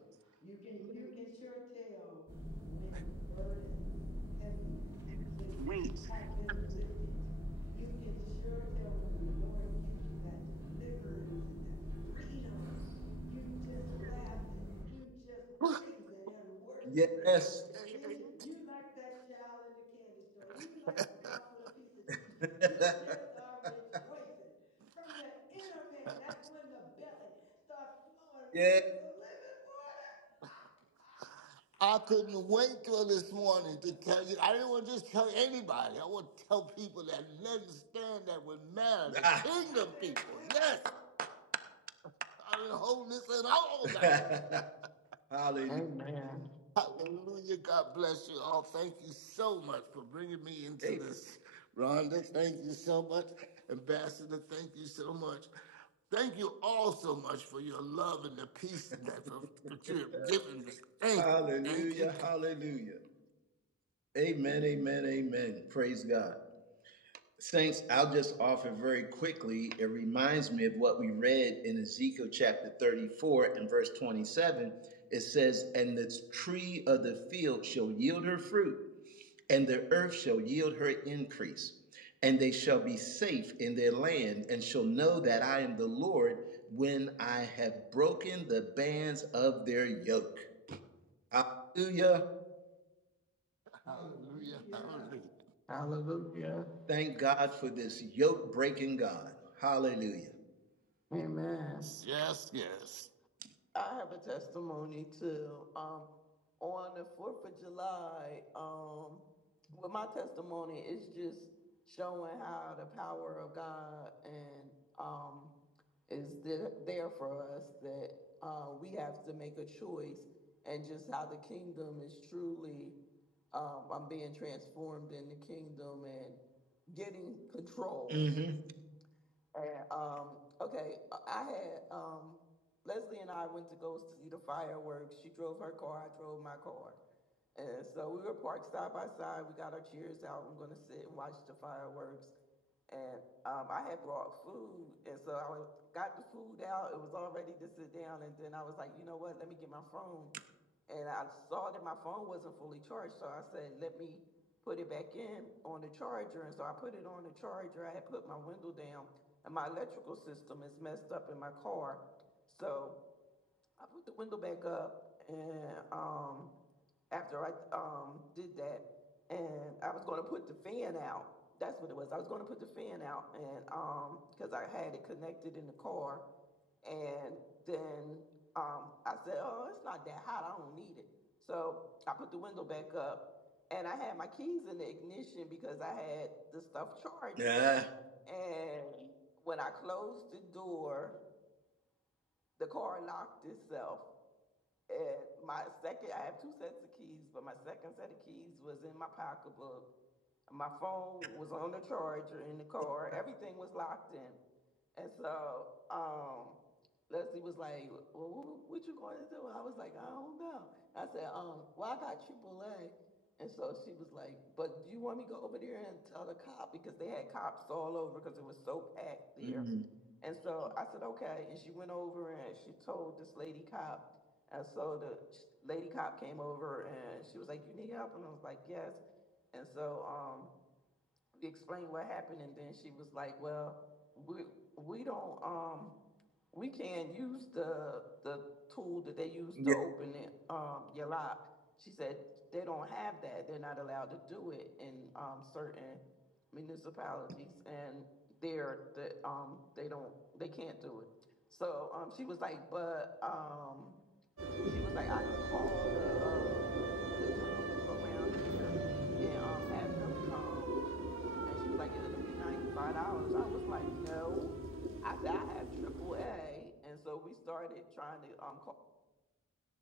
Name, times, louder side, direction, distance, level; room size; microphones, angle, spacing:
voice 1, 0.4-2.3 2.6-5.6 6.1-15.4 15.7-17.5 17.9-30.6 31.0-31.3 31.7-32.1 39.7-40.9 93.8-95.1, left 1 dB, 30° left, 5.5 m, -52 dB
sound 1, 2.3-14.8, equal, 15° right, 4.8 m, -42 dB
voice 2, 5.6-6.1 15.6-15.8 17.4-17.5 17.8-18.2 20.5-20.6 20.9-21.4 26.1-26.2 31.2-31.5 31.8-40.8 42.4-44.1 45.6-45.7 46.8-55.9 56.1-61.2 61.6-62.1 93.9-95.2 102.0-103.1, right 7 dB, 85° right, 0.4 m, -36 dB
voice 3, 16.9-17.6 22.1-22.2 22.8-22.9 28.5-28.8 39.1-39.4 41.2-41.3 43.8-44.6 45.3-45.8 50.8-51.0 58.7-58.8 60.1-60.3 61.2-63.0 64.1-66.4 67.4-74.7 75.1-78.7 79.5-86.4 86.7-90.8 91.3-91.5 91.7-92.2 96.9-100.3 128.1-128.6 187.4-187.9 219.4-219.8 239.6-239.8, right 3 dB, 40° right, 0.7 m, -32 dB
voice 4, 45.7-46.5 95.7-96.7 101.1-102.3 102.8-102.9 103.7-106.1 106.6-109.3 109.7-111.5 111.9-115.5 116.1-118.1 118.4-120.2 120.6-122.9 123.5-126.4 126.9-128.3 129.5-132.4 132.8-137.0 137.6-142.2 142.9-145.7 145.9-150.3 150.9-154.2 154.7-159.1 159.4-162.0 162.6-162.9 163.8-164.9 165.2-166.5 167.1-168.8 169.3-171.2 171.6-176.2 176.8-177.4 177.7-178.2 178.5-181.0 181.5-181.8 182.1-183.2 183.7-187.5 188.3-189.1 189.4-191.2 192.6-194.0 194.9-199.8 200.5-204.4 205.0-206.6 207.1-210.7 210.9-212.9 213.4-219.7 220.2-224.0 224.5-228.9 229.5-230.5 231.3-233.8 234.2-235.9 236.5-238.4 238.7-241.4 241.8-242.2 242.5-246.0 246.5-248.1 248.4-251.1 251.5-254.0 254.7-256.7 257.2-258.8 259.2-260.7 261.5-264.5 265.0-268.7, equal, 5° left, 1.0 m, -45 dB
sound 2, 254.4-266.3, right 1 dB, 60° right, 1.4 m, -38 dB
29.5 x 10.5 x 2.5 m
head